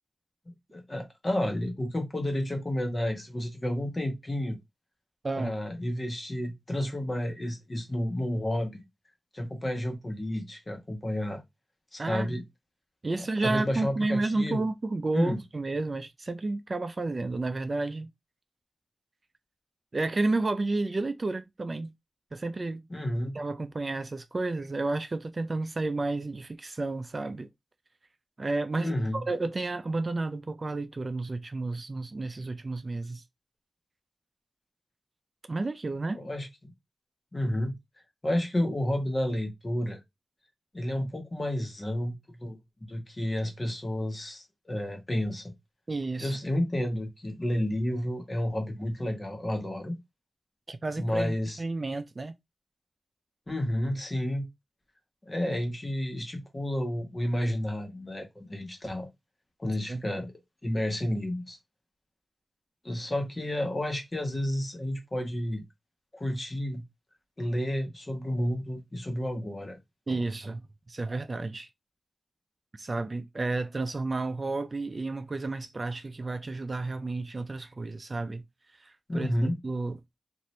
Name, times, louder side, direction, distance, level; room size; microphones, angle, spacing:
voice 1, 0.7-4.6 5.4-8.8 9.3-11.4 11.9-12.4 13.1-14.7 15.1-15.4 22.9-23.4 28.8-29.3 36.1-36.7 37.3-37.7 38.2-40.0 40.7-42.6 42.9-45.5 46.2-49.9 51.0-51.6 53.5-54.5 55.2-59.1 59.6-60.3 60.6-61.6 62.8-65.6 66.1-66.8 67.4-69.8 79.1-79.6, left 1 dB, 35° left, 1.1 m, -31 dB
voice 2, 5.2-5.6 12.0-12.4 13.0-18.1 19.9-21.9 22.3-22.8 23.3-27.5 28.4-33.2 35.5-36.2 45.9-46.3 50.7-52.3 59.9-60.0 70.1-70.6 70.9-71.7 72.8-78.4 79.1-80.0, right 2 dB, 45° right, 0.4 m, -31 dB
2.7 x 2.6 x 3.2 m
cardioid pair, 55°, 0 cm